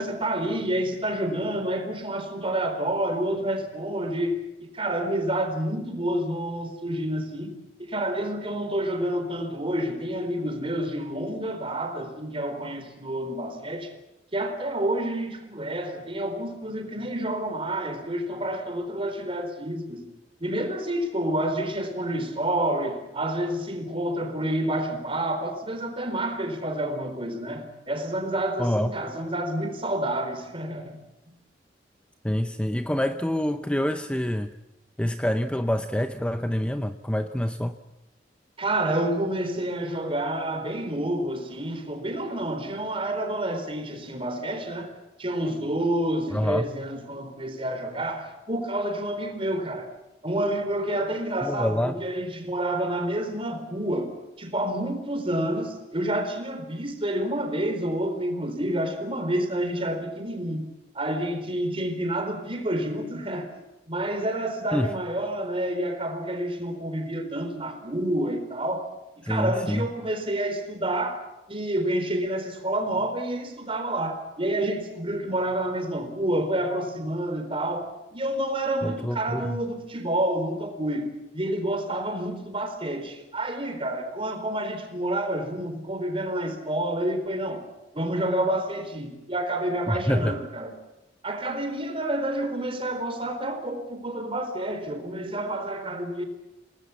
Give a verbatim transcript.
você tá ali, e aí você tá jogando, aí puxa um assunto aleatório, o outro responde, e, cara, amizades muito boas vão surgindo assim. E, cara, mesmo que eu não tô jogando tanto hoje, tem amigos meus de longa data, assim, que eu conheço do, do basquete, que até hoje a gente conversa. Tem alguns, inclusive, que nem jogam mais, que hoje estão praticando outras atividades físicas. E mesmo assim, tipo, a gente responde um story, às vezes se encontra por aí, bate um papo, às vezes até marca de fazer alguma coisa, né? Essas amizades, assim, uhum. cara, são amizades muito saudáveis. Sim, sim. E como é que tu criou esse, esse carinho pelo basquete, pela academia, mano? Como é que tu começou? Cara, eu comecei a jogar bem novo, assim, tipo, bem novo não, tinha uma, era adolescente, assim, o basquete, né? Tinha uns doze, Aham. treze anos quando eu comecei a jogar, por causa de um amigo meu, cara. Um amigo meu que é até Porra, engraçado, porque lá. a gente morava na mesma rua, tipo, há muitos anos. Eu já tinha visto ele uma vez ou outra, inclusive, acho que uma vez quando a gente era pequenininho. A gente tinha empinado pipa junto, né? Mas era a cidade Hum, maior, né? E acabou que a gente não convivia tanto na rua e tal. E, sim, cara, um dia eu sim. comecei a estudar e eu cheguei nessa escola nova e ele estudava lá. E aí a gente descobriu que morava na mesma rua, foi aproximando e tal. E eu não era Pô, que muito cara loucura. do, do futebol, nunca fui. E ele gostava muito do basquete. Aí, cara, como como a gente morava junto, convivendo na escola, ele foi, não, vamos jogar basquete. E acabei me apaixonando, cara. Academia, na verdade, eu comecei a gostar até um pouco por conta do basquete. Eu comecei a fazer academia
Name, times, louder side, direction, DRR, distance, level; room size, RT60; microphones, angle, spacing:
voice 1, 0.0-7.5 7.8-13.9 14.3-20.1 20.4-31.0 38.6-44.9 45.2-49.9 50.2-54.1 54.4-60.7 60.9-63.6 63.9-68.9 69.3-71.2 71.5-87.7 87.9-90.7 91.2-96.2, right 1 dB, 30° right, 6 dB, 4.2 m, -29 dB
voice 2, 28.6-28.9 32.2-34.5 35.0-37.8 46.3-46.7 51.4-52.0 64.7-64.9 69.2-69.9 78.8-79.6 89.9-90.3, left 1 dB, 5° left, 8 dB, 0.7 m, -26 dB
28.5 x 19.5 x 7.3 m, 0.99 s
head